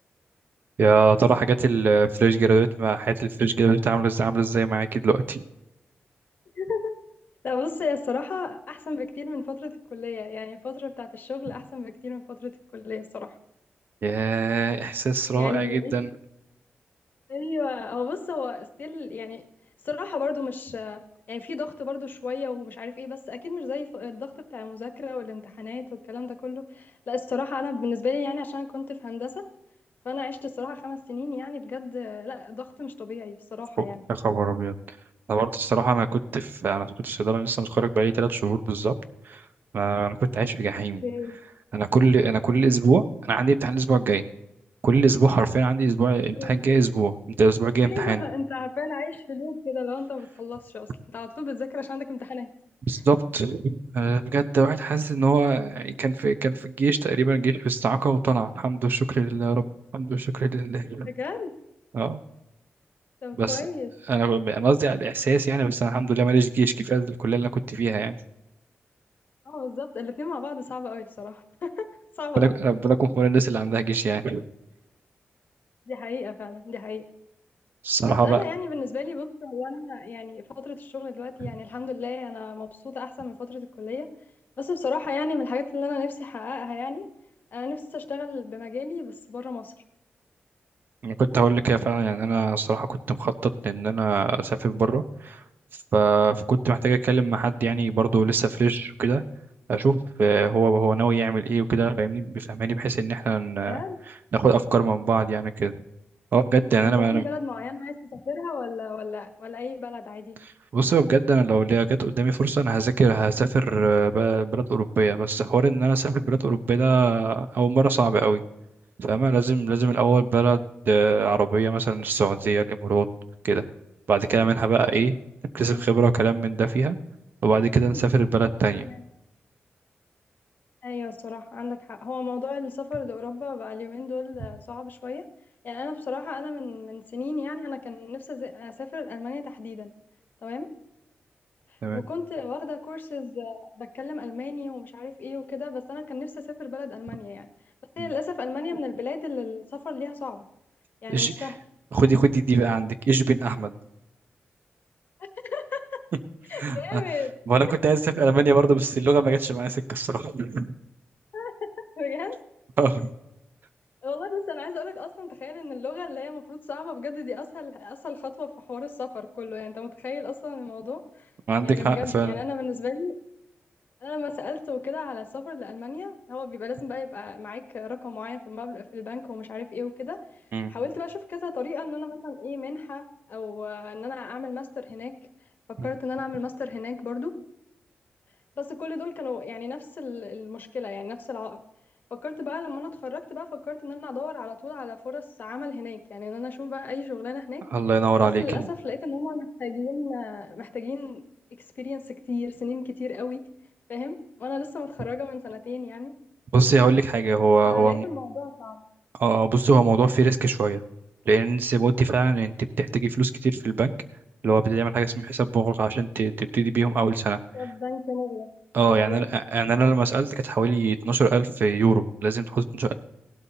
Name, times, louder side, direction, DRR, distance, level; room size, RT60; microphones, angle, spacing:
voice 1, 0.8-5.4 14.0-16.1 34.1-34.7 35.3-38.9 39.3-39.4 39.7-41.0 41.7-44.2 44.8-48.2 52.9-59.6 59.9-61.1 61.9-62.2 63.4-63.6 64.1-68.2 72.4-74.4 77.8-78.4 81.4-81.5 91.0-95.4 95.9-99.2 99.7-103.8 104.3-105.7 106.3-107.2 110.7-118.4 119.0-120.6 120.9-123.1 123.4-123.6 124.1-125.2 125.5-127.0 127.4-128.9 141.8-142.0 148.0-148.1 151.1-151.5 151.9-153.7 156.6-157.0 157.5-160.7 162.8-163.1 171.5-172.3 180.5-180.7 185.8-185.9 197.7-198.7 206.5-208.0 209.2-210.8 211.3-213.9 214.4-217.4 218.7-222.9, right 4 dB, 55° right, 11 dB, 0.7 m, -22 dB
voice 2, 6.5-7.0 7.4-13.4 15.4-15.9 17.3-19.4 19.8-21.0 21.3-29.5 30.0-34.0 41.0-41.4 46.3-46.5 47.8-52.5 61.0-61.6 63.2-63.9 69.4-71.9 72.2-72.6 75.9-77.1 78.1-84.1 84.6-87.1 87.5-89.7 103.6-104.0 106.8-110.4 120.5-120.6 125.6-125.9 127.9-128.1 128.7-129.0 130.8-135.3 135.6-139.9 140.4-140.7 141.9-147.5 148.0-150.4 151.0-151.6 155.4-156.0 156.5-157.3 157.7-157.8 161.3-161.7 162.0-162.4 162.9-163.0 164.0-171.3 171.6-173.2 174.0-180.2 180.7-185.2 185.7-187.4 188.6-191.6 192.1-197.6 198.2-201.2 201.8-203.4 203.9-206.2 207.6-208.8 217.5-218.5 218.9-219.2, left 4 dB, 55° left, 7 dB, 1.1 m, -34 dB
17.0 x 12.0 x 2.8 m, 0.87 s
wide cardioid pair, 170°, 4 cm